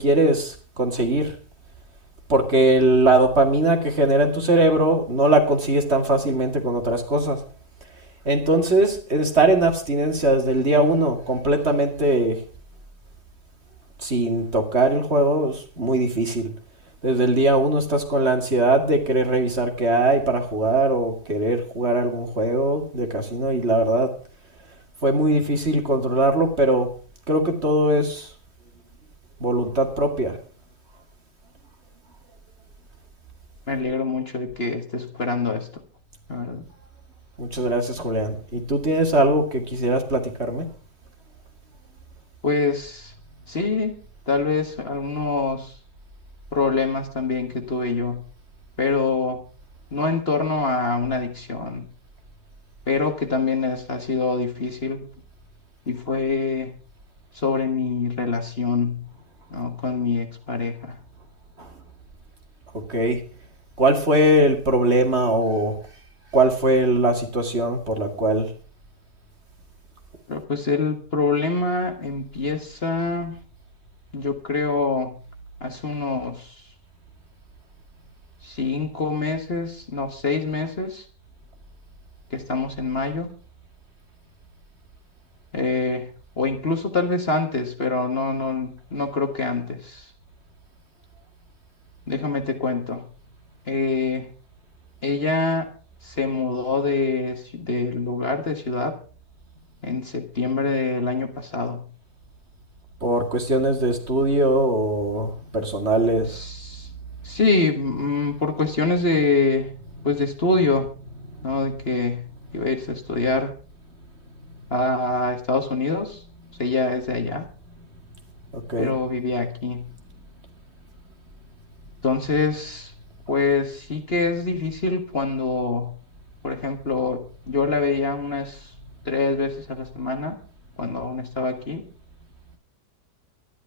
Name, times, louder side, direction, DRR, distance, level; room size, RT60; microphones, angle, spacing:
voice 1, 0.0-1.3 2.3-7.4 8.3-12.4 14.0-16.5 17.0-24.1 25.0-26.9 27.3-28.3 29.4-30.4 37.4-40.7 61.6-61.7 62.9-63.2 63.8-65.8 66.3-68.5 103.0-106.3 118.5-118.9, right 1 dB, 40° right, 4 dB, 2.6 m, -20 dB
voice 2, 33.7-35.7 36.3-36.7 42.4-43.1 43.5-43.9 44.3-45.8 46.5-48.2 48.8-49.4 49.9-51.9 52.9-55.0 55.9-56.7 57.3-59.0 59.5-61.0 70.3-73.3 74.1-75.1 75.6-76.6 78.4-81.0 82.3-83.3 85.5-86.1 86.4-90.1 92.1-93.1 93.7-94.3 95.0-95.7 96.0-99.0 99.8-101.8 106.3-106.9 107.2-109.7 110.0-110.9 111.4-112.3 112.5-113.5 114.7-116.2 116.6-117.5 118.8-119.9 122.0-122.9 123.3-125.9 126.4-128.7 129.1-130.4 130.8-131.8, left 4 dB, 35° left, 5 dB, 1.7 m, -25 dB
12.5 x 11.5 x 5.9 m, 0.39 s
omnidirectional pair, 1.9 m